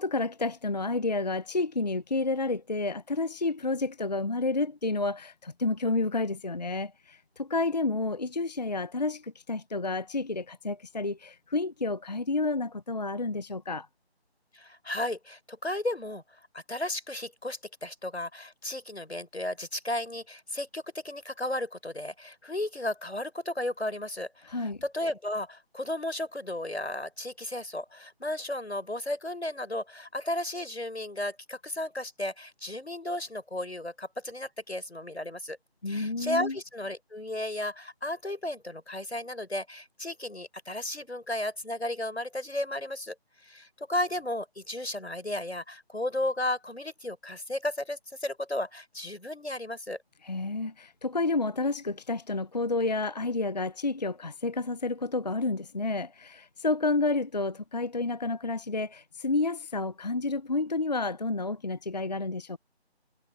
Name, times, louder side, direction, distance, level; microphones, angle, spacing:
voice 1, 0.0-13.9 24.5-24.8 35.8-36.6 50.2-62.6, left 3 dB, 40° left, 0.6 m, -30 dB
voice 2, 14.5-35.6 35.9-43.1 43.4-50.0, left 1 dB, 80° left, 6.4 m, -34 dB
figure-of-eight pair, 160°, 32 cm